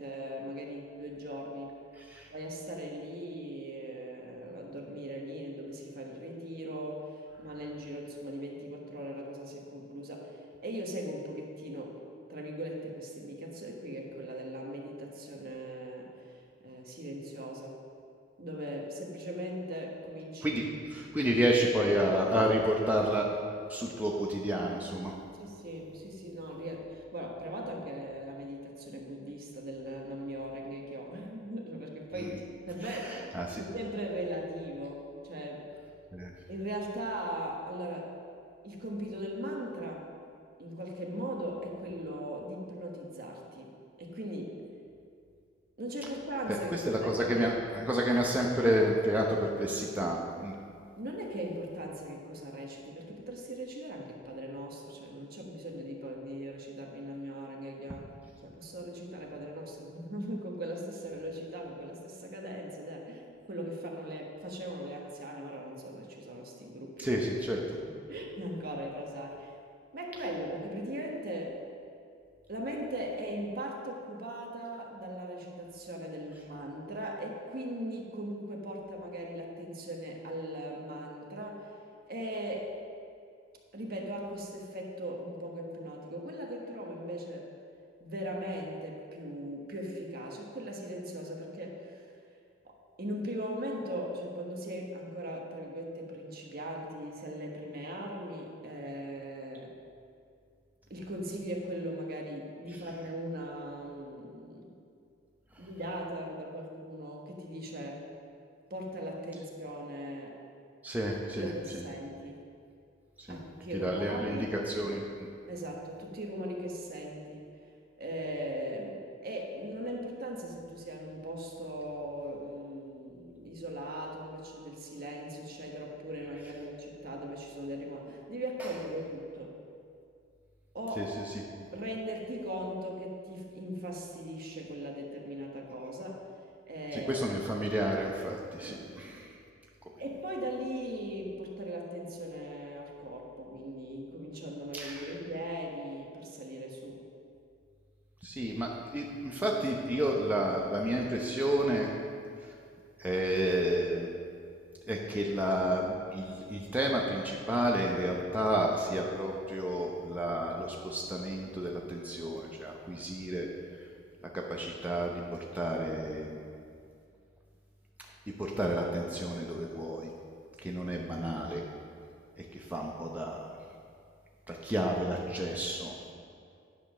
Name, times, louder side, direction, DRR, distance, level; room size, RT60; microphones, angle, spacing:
voice 1, 0.0-1.8 2.3-12.0 12.3-17.8 18.4-20.6 25.4-32.4 32.6-35.7 36.5-38.1 38.6-40.1 40.6-43.7 44.0-44.6 45.8-47.5 51.0-58.1 58.4-63.2 63.5-67.2 67.6-69.5 69.9-71.6 72.5-81.8 82.1-82.7 83.7-87.5 88.0-92.1 92.6-99.7 100.9-104.8 105.6-108.0 108.7-110.4 111.3-112.4 113.3-114.5 115.5-117.5 118.0-129.5 130.7-131.2 131.7-136.2 136.7-137.1 138.6-139.2 140.0-147.0, equal, 55° right, 0 dB, 1.3 m, -39 dB
voice 2, 20.9-23.3 23.7-25.1 32.2-32.3 33.3-33.6 36.1-36.3 46.5-50.5 67.0-67.6 110.8-111.5 113.3-113.4 113.8-115.3 131.0-131.1 136.9-139.2 144.7-145.0 148.2-151.9 153.0-154.1 154.8-163.5 164.3-165.1 165.5-166.4 168.4-170.1 170.6-171.6 172.7-173.4 174.5-176.0, equal, 10° right, -2 dB, 0.7 m, -30 dB
9.8 x 5.1 x 6.3 m, 2.3 s
head